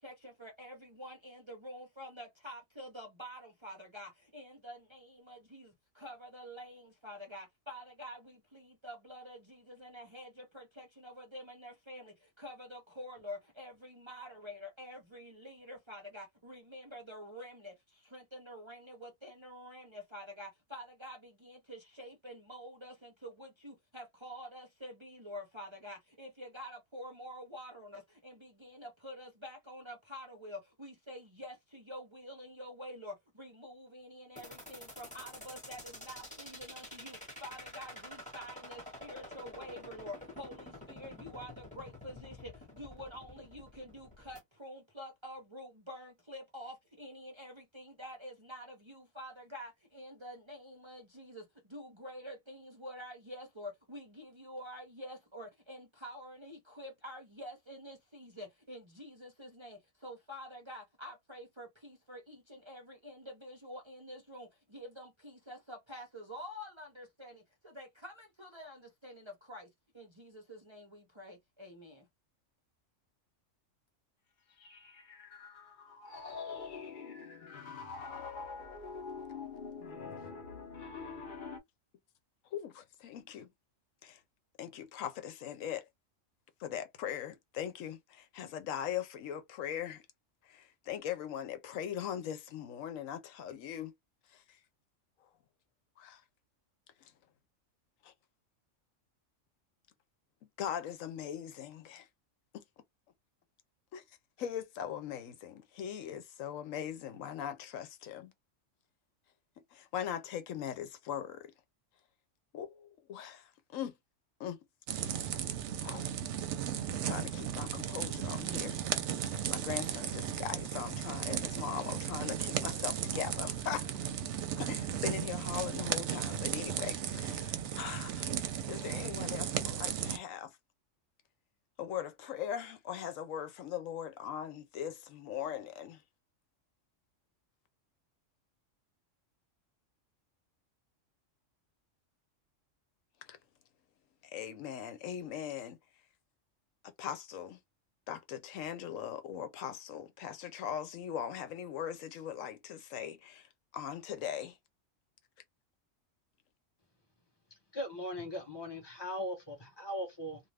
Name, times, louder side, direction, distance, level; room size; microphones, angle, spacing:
voice 1, 0.0-69.7 69.9-72.1, equal, 30° right, 0.6 m, -48 dB
sound 1, 34.4-44.4, left 1 dB, 5° left, 1.3 m, -48 dB
Piano, 74.6-81.6, left 5 dB, 50° left, 0.7 m, -45 dB
voice 2, 82.5-83.5 84.0-84.2 84.6-85.8 86.6-90.0 90.5-93.9 96.0-96.2 98.0-98.1 100.6-102.1 103.9-104.0 104.4-108.3 109.7-111.5 112.5-113.9 114.4-114.6 114.9-115.3 115.8-116.1 117.0-118.8 119.2-123.9 124.6-128.3 128.7-130.5 131.8-136.0 143.3-143.4 144.2-145.8 147.0-147.6 148.1-153.5 153.7-154.6, left 9 dB, 80° left, 1.0 m, -40 dB
sound 2, 114.9-130.2, right 9 dB, 70° right, 0.8 m, -35 dB
voice 3, 157.7-160.4, equal, 20° left, 0.9 m, -39 dB
2.5 x 2.3 x 3.2 m
omnidirectional pair, 1.3 m